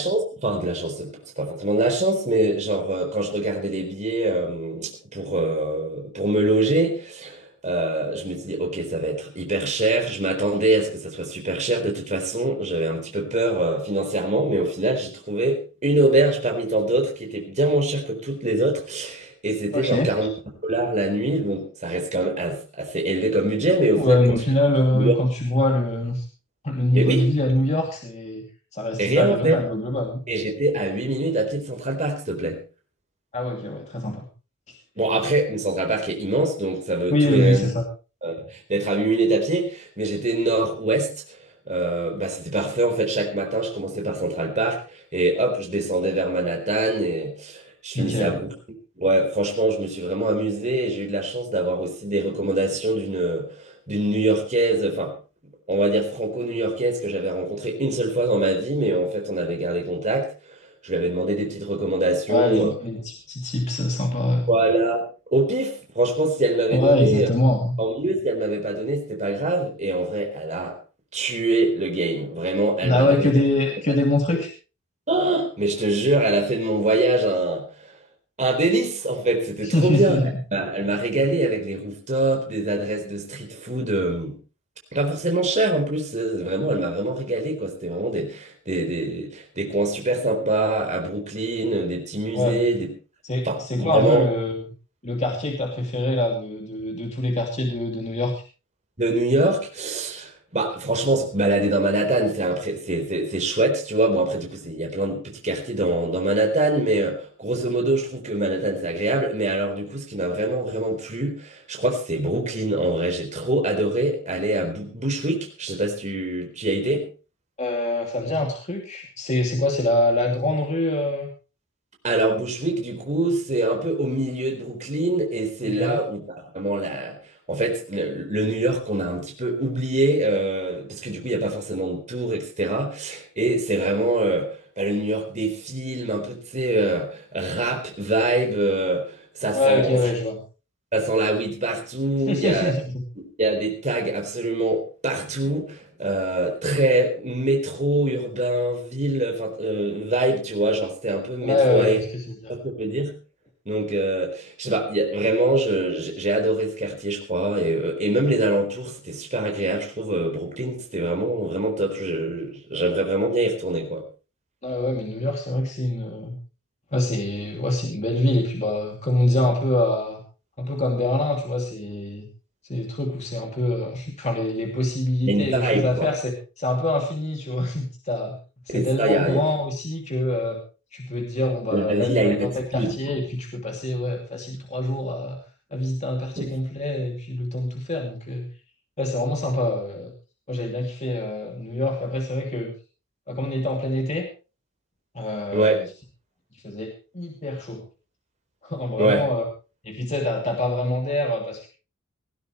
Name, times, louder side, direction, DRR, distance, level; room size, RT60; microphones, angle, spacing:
voice 1, 0.0-20.3 20.6-24.2 24.9-25.1 26.9-27.2 29.0-29.6 30.3-32.6 35.0-37.7 38.2-41.1 41.7-48.5 49.0-55.1 55.7-60.6 60.8-62.7 64.5-67.3 67.8-70.8 71.1-73.4 74.3-74.4 75.1-77.9 78.4-84.4 84.9-92.9 93.4-94.3 99.0-117.1 122.0-127.2 127.5-140.0 140.9-142.8 143.2-152.0 152.5-153.2 153.7-164.0 175.2-176.1 178.7-179.4 181.7-182.9 186.4-186.6 195.5-195.8 199.0-199.3, right 2 dB, 35° right, 2 dB, 4.3 m, -24 dB
voice 2, 19.7-20.1 24.0-26.3 26.6-28.4 28.7-30.2 33.3-34.3 37.1-37.8 47.9-48.4 62.3-64.5 66.7-67.8 72.8-74.5 79.6-80.3 92.3-92.6 93.3-94.6 95.0-98.3 117.6-121.3 125.6-126.0 139.5-140.4 142.3-143.0 151.4-152.5 164.6-166.4 166.9-170.2 170.6-172.3 172.7-178.4 178.7-180.6 180.9-185.4 185.7-188.5 189.0-190.1 190.5-192.7 193.3-194.3 195.1-195.9 196.6-197.8 198.6-199.5 199.8-201.7, left 1 dB, 35° left, 1 dB, 2.8 m, -24 dB
19.5 x 16.0 x 3.2 m, 0.33 s
head